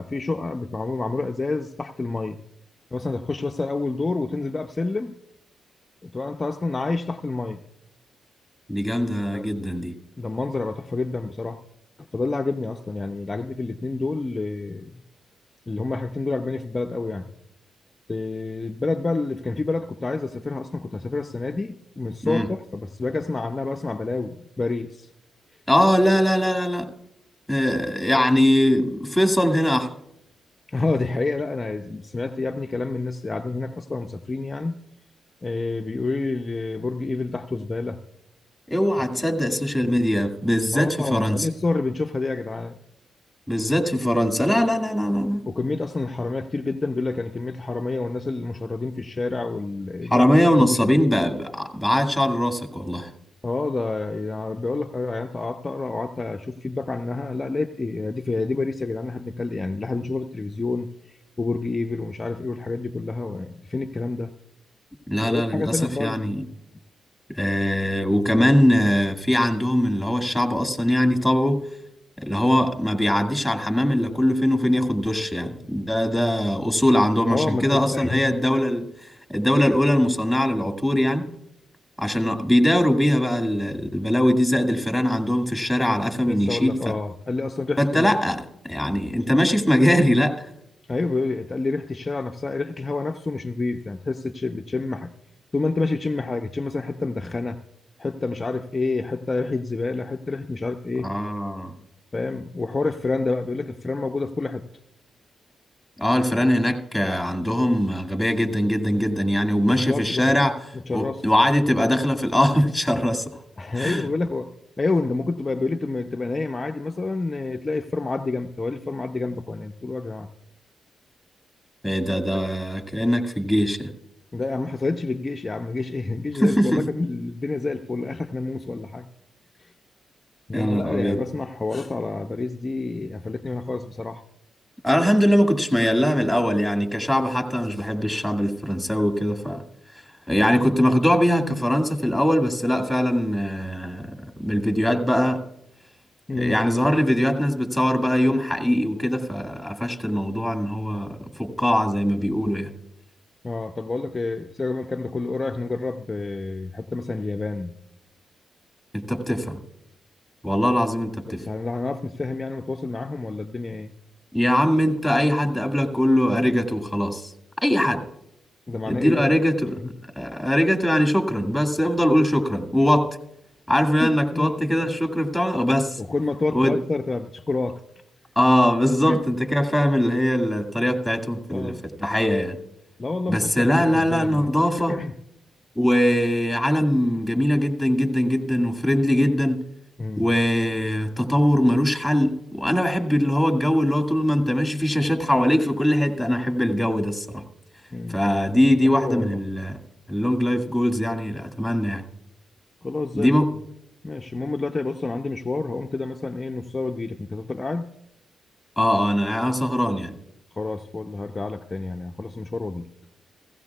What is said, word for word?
في شقق معموله معموله ازاز تحت الميه، مثلا تخش بس اول دور وتنزل بقى بسلم، تبقى انت اصلا عايش تحت الميه. دي جامدة جدا دي. ده المنظر هيبقى تحفه جدا بصراحه. فده اللي عجبني اصلا، يعني اللي عجبني في الاتنين دول، آه، اللي هم الحاجتين دول عجباني في البلد قوي يعني. آه، البلد بقى اللي كان في بلد كنت عايز اسافرها اصلا، كنت هسافرها السنه دي من الصور امم تحفه، بس باجي اسمع عنها بسمع بلاوي. باريس. اه، لا لا لا لا لا. آه يعني فيصل هنا احلى. اه دي حقيقه. لا انا سمعت يا ابني كلام من الناس اللي قاعدين هناك اصلا مسافرين يعني، آه، بيقولوا لي برج ايفل تحته زباله. اوعى تصدق السوشيال ميديا بالذات في اه ايه فرنسا. الصور اللي بنشوفها دي يا جدعان؟ بالذات في فرنسا، لا لا لا لا لا لا. وكميه اصلا الحراميه كتير جدا، بيقول لك يعني كميه الحراميه والناس المشردين في الشارع والدنيا حرامية بايظه خالص. ونصابين ب- بعاد شعر راسك والله. اه ده يعني بيقول لك يعني انت قعدت اقرا وقعدت اشوف فيدباك عنها، لا لقيت ايه دي في دي باريس يا جدعان اللي احنا بنتكلم يعني، اللي احنا بنشوفها في التلفزيون وبرج ايفل ومش عارف ايه والحاجات دي كلها، فين الكلام ده؟ لا لا، بقيت حاجه تانيه للأسف خالص. يعني. آه وكمان آه في عندهم اللي هو الشعب أصلا يعني طبعه، اللي هو ما بيعديش على الحمام إلا كل فين وفين ياخد دش، يعني ده ده أصول عندهم. اه عشان ما كده أصلا هي تصدق. الدولة الدولة الأولى المصنعة للعطور يعني. عشان بيداروا بيها بقى ال- البلاوي دي، زائد الفيران عندهم في الشارع على قفا من لسه اقول لك، يشيل ف... اه قال لي اصلا ريحه فانت ال... لا، يعني انت ماشي في مجاري، لا. ايوه بيقول لي، قال لي ريحه الشارع نفسها، ريحه الهواء نفسه مش نظيف يعني، تحس تش- بتشم حاجه طول ما انت ماشي، بتشم حاجه، تشم مثلا حته مدخنه، حته مش عارف ايه، حته ريحه زباله، حته ريحه مش عارف ايه. اه فاهم؟ وحوار الفيران ده بقى، بيقول لك الفيران موجوده في كل حته. اه، الفيران هناك عندهم غبية جدا جدا جدا يعني، وماشية في بالظبط بقى الشارع و- متشرسه. وعادي تبقى داخلة في الاه متشرسة. ايوه بيقول لك هو- ايوه انت ممكن تبقى، بيقول لك لما تبقى نايم عادي مثلا، آه، تلاقي الفيران معدي جنبك، هو الفيران معدي جنبك وانا نايم، تقول له يا جماعه ايه ده ده كأنك في الجيش يعني. ده يا عم ما حصلتش في الجيش، يا عم الجيش ايه؟ الجيش زي الفل والله، كانت الدنيا زي الفل، اخرك ناموس ولا حاجه. يا انما لا نهار يعني ابيض. بسمع حوارات على باريس دي قفلتني منها خالص بصراحه. انا الحمد لله ما كنتش ميال لها من الاول يعني، كشعب حتى مش بحب الشعب الفرنساوي وكده، ف يعني كنت مخدوع بيها كفرنسا في الاول، بس لا فعلا آه، من الفيديوهات بقى. امم. يعني ظهر لي فيديوهات ناس بتصور بقى يوم حقيقي وكده، فقفشت الموضوع ان هو فقاعة زي ما بيقولوا يعني. اه طب بقول لك ايه، سيبك من الكلام ده كله، ايه رايك نجرب آه، حتى مثلا اليابان؟ انت بتفهم، والله العظيم انت بس بتفهم. هن- هنعرف نتفاهم يعني ونتواصل معاهم ولا الدنيا ايه؟ يا عم انت اي حد قابلك قول له اريجاتو وخلاص، اي حد. ده معناه ايه اديله ده؟ اريجاتو. اريجاتو يعني شكرا، بس افضل قول شكرا ووطي. عارف يعني انك توطي كده الشكر بتاعه بس. وكل ما تقعد ود... تأثر تبقى بتشكره اكتر. اه بالظبط، انت كده فاهم اللي هي الطريقة بتاعتهم في ال- اه في التحية يعني. لا والله بس بفكر لا لا لا، نظبطها. نظافة وعالم جميلة جدا جدا جدا وفريندلي جدا، امم. وتطور ملوش حل. وانا بحب اللي هو الجو اللي هو طول ما انت ماشي في شاشات حواليك في كل حتة، انا بحب الجو ده الصراحة. أمم. فدي دي حلو واحدة من والله. اللونج لايف جولز يعني اللي اتمنى يعني. خلاص زي دي م... الفل. ماشي، المهم دلوقتي بص انا عندي مشوار، هقوم كده مثلا ايه نص ساعه واجيلك، انت هتفضل قاعد؟ اه انا أنا سهران يعني. خلاص فل، هرجع لك تاني يعني، خلاص المشوار واجيلك.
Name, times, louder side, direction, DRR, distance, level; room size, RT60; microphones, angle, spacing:
voice 1, 0.0-2.4 2.9-5.1 6.0-7.6 9.3-9.7 10.2-11.6 12.0-14.9 15.7-17.3 18.1-25.1 30.7-34.8 35.4-38.0 40.7-42.8 45.5-50.2 50.6-50.9 53.4-64.3 65.2-66.2 77.3-78.3 79.6-79.7 86.3-88.1 90.9-95.1 95.5-97.6 98.0-101.1 102.1-104.6 106.4-106.5 109.7-110.4 110.7-111.2 113.6-120.3 124.3-129.1 129.6-129.7 130.5-134.2 146.3-146.6 153.4-157.7 161.3-163.9 168.7-169.2 169.8-169.9 174.0-174.7 176.0-177.8 179.1-179.2 181.5-181.8 183.0-185.1 190.0-190.3 197.9-198.2 198.8-199.4 202.8-203.3 204.0-207.9 210.5-212.9, left 3 dB, 35° left, 5 dB, 0.6 m, -28 dB
voice 2, 8.7-9.9 22.2-22.5 25.7-26.9 27.5-29.9 38.7-41.5 43.5-45.5 50.1-53.1 65.1-66.5 67.3-71.6 72.2-81.3 82.0-86.9 87.8-90.5 101.0-101.7 106.0-110.5 110.9-113.4 113.8-114.1 121.8-123.9 126.3-126.8 130.5-131.2 134.8-139.6 140.3-145.4 146.4-152.7 158.9-159.6 160.4-161.5 164.3-167.3 167.6-168.0 168.9-169.8 170.2-173.1 173.7-176.0 176.5-176.8 178.4-182.6 183.3-185.0 185.8-189.6 190.2-197.4 198.1-199.8 200.1-202.0 203.1-203.4 208.8-210.1, equal, 5° left, 4 dB, 2.0 m, -21 dB
16.5 x 16.0 x 2.4 m, 0.80 s
supercardioid pair, 50°, 0 cm